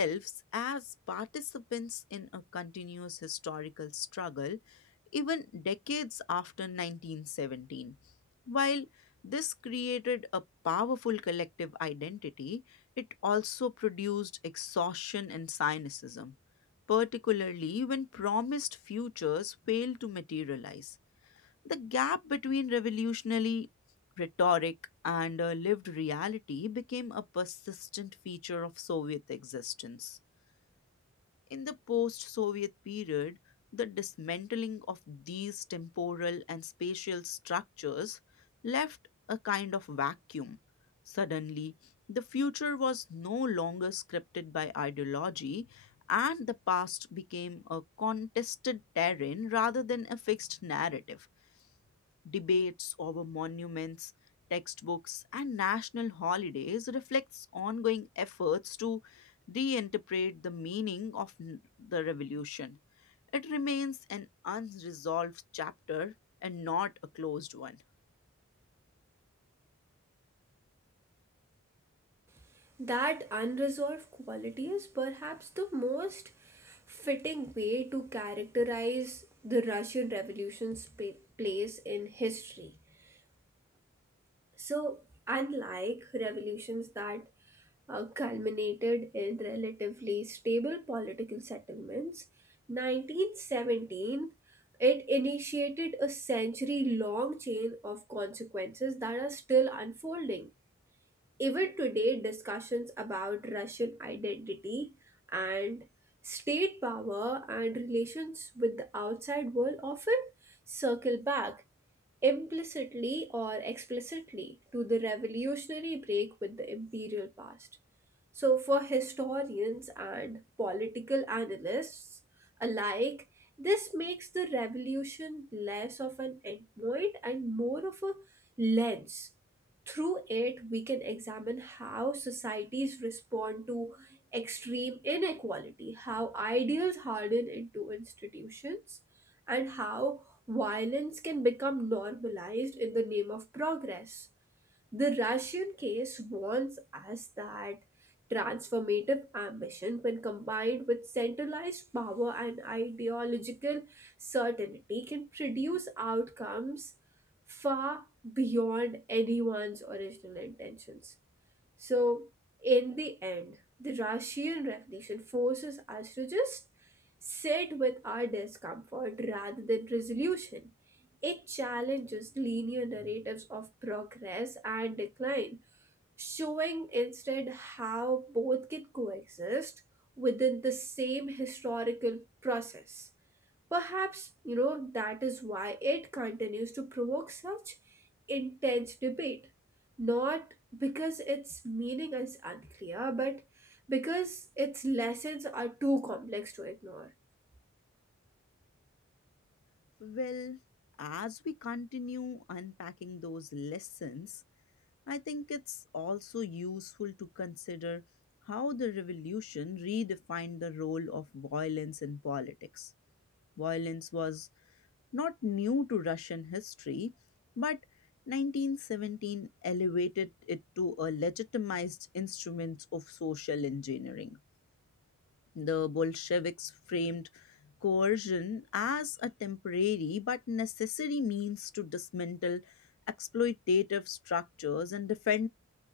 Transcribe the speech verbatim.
Themselves as participants in a continuous historical struggle even decades after nineteen seventeen. While this created a powerful collective identity, it also produced exhaustion and cynicism, particularly when promised futures failed to materialize. The gap between revolutionary rhetoric and a lived reality became a persistent feature of Soviet existence. In the post Soviet period, the dismantling of these temporal and spatial structures left a kind of vacuum. Suddenly, the future was no longer scripted by ideology, and the past became a contested terrain rather than a fixed narrative. Debates over monuments, textbooks, and national holidays reflects ongoing efforts to reinterpret the meaning of n- the revolution. It remains an unresolved chapter and not a closed one. That unresolved quality is perhaps the most fitting way to characterize the Russian Revolution's pa- place in history. So, unlike revolutions that uh, culminated in relatively stable political settlements, nineteen seventeen it initiated a century long chain of consequences that are still unfolding. Even today, discussions about Russian identity and state power and relations with the outside world often circle back, implicitly or explicitly, to the revolutionary break with the imperial past. So, for historians and political analysts alike, this makes the revolution less of an endpoint and more of a lens. Through it, we can examine how societies respond to extreme inequality, how ideals harden into institutions, and how violence can become normalized in the name of progress. The Russian case warns us that transformative ambition, when combined with centralized power and ideological certainty, can produce outcomes far beyond anyone's original intentions. So, in the end, the Russian Revolution forces us to just sit with our discomfort rather than resolution. It challenges linear narratives of progress and decline, showing instead how both can coexist within the same historical process. Perhaps, you know, that is why it continues to provoke such intense debate. Not because its meaning is unclear, but because its lessons are too complex to ignore. Well, as we continue unpacking those lessons, I think it's also useful to consider how the revolution redefined the role of violence in politics. Violence was not new to Russian history, but nineteen seventeen elevated it to a legitimized instrument of social engineering. The Bolsheviks framed coercion as a temporary but necessary means to dismantle exploitative structures and defend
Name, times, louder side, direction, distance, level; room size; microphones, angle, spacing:
voice 1, 0.0-4.6 5.1-7.9 8.5-8.9 9.2-12.6 13.0-16.3 16.9-20.9 21.6-23.7 24.2-24.7 25.0-30.2 31.5-33.4 33.7-38.2 38.6-39.0 39.3-40.6 41.1-41.7 42.1-51.2 52.3-54.1 54.5-62.8 63.3-66.1 66.4-67.8 200.0-200.6 201.0-204.3 205.1-208.0 208.5-212.9 213.6-214.5 215.1-217.1 217.6-217.8 218.3-224.3 225.6-227.2 227.8-232.6 233.2-235.5, left 6 dB, 80° left, 0.3 m, -34 dB
voice 2, 72.8-82.8 83.1-83.2 84.6-87.3 87.9-92.2 92.7-94.3 94.8-100.5 101.4-104.9 105.3-105.9 106.2-111.6 112.2-117.6 118.4-122.1 122.6-123.2 123.6-128.3 128.6-129.3 129.9-139.0 139.5-144.3 144.9-147.8 148.3-156.9 157.5-161.1 161.8-162.3 162.6-166.6 167.3-170.7 171.2-175.6 176.2-179.7 180.2-183.1 183.7-187.8 188.3-189.4 190.0-197.1, right 1 dB, 10° right, 0.4 m, -34 dB
3.0 x 2.3 x 2.3 m
head